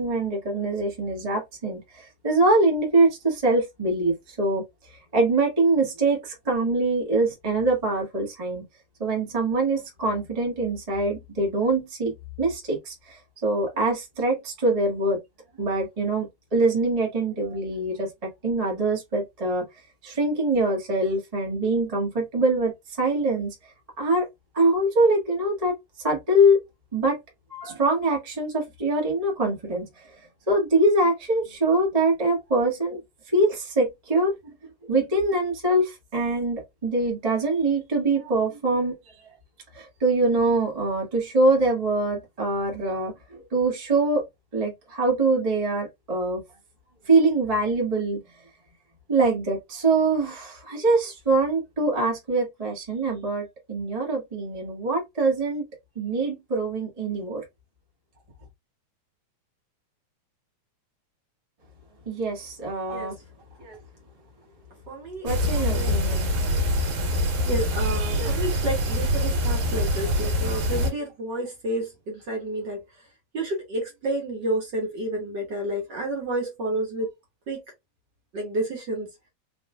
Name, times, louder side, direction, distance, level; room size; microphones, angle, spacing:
voice 1, 0.0-4.6 4.9-8.6 9.0-12.1 12.4-15.2 15.6-18.1 18.4-19.6 20.0-23.5 24.0-24.2 24.5-25.7 26.0-26.6 26.9-27.2 27.5-30.1 30.5-33.0 33.3-34.5 34.8-38.9 39.7-44.2 44.5-46.4 47.0-48.2 49.1-55.7 55.9-57.4 62.0-63.2 63.6-63.8 65.2-66.6 68.2-68.3, right 2 dB, 25° right, 0.7 m, -24 dB
voice 2, 64.9-65.9 67.4-72.8 73.3-77.1 77.5-77.6 78.3-79.1, right 1 dB, 45° right, 1.6 m, -30 dB
sound 1, 65.3-70.9, left 1 dB, 80° right, 2.8 m, -24 dB
5.2 x 3.2 x 2.2 m
omnidirectional pair, 3.5 m